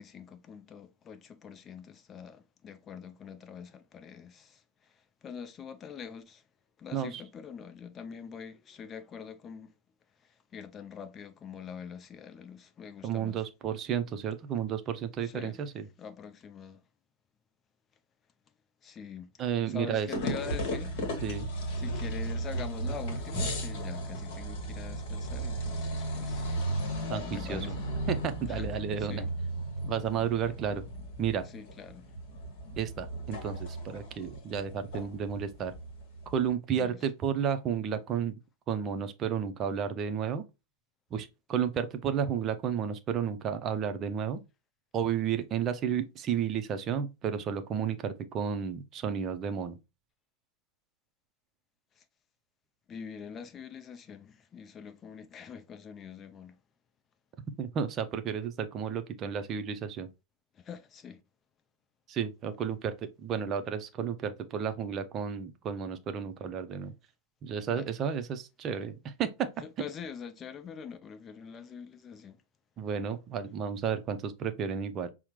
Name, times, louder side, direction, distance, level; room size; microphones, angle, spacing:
voice 1, 0.0-4.9 5.2-6.4 6.8-9.7 10.2-13.4 15.2-15.6 16.0-16.8 18.8-19.3 19.7-21.0 21.7-26.5 27.3-27.9 28.5-29.3 31.5-32.1 36.8-37.0 52.0-52.1 52.9-56.6 60.5-61.2 67.7-67.9 69.6-72.4, left 7 dB, 25° left, 0.5 m, -44 dB
voice 2, 6.9-7.2 13.0-15.8 19.4-20.1 21.2-21.5 27.1-27.7 28.1-29.3 29.8-30.8 31.2-31.4 32.8-35.7 36.3-38.4 38.7-40.4 41.1-44.4 44.9-49.8 57.6-60.1 62.1-66.9 67.4-69.5 72.8-75.1, right 7 dB, 30° right, 0.5 m, -32 dB
sound 1, 20.1-36.5, right 1 dB, 45° left, 1.1 m, -35 dB
5.6 x 2.1 x 2.9 m
figure-of-eight pair, 90°, 0 cm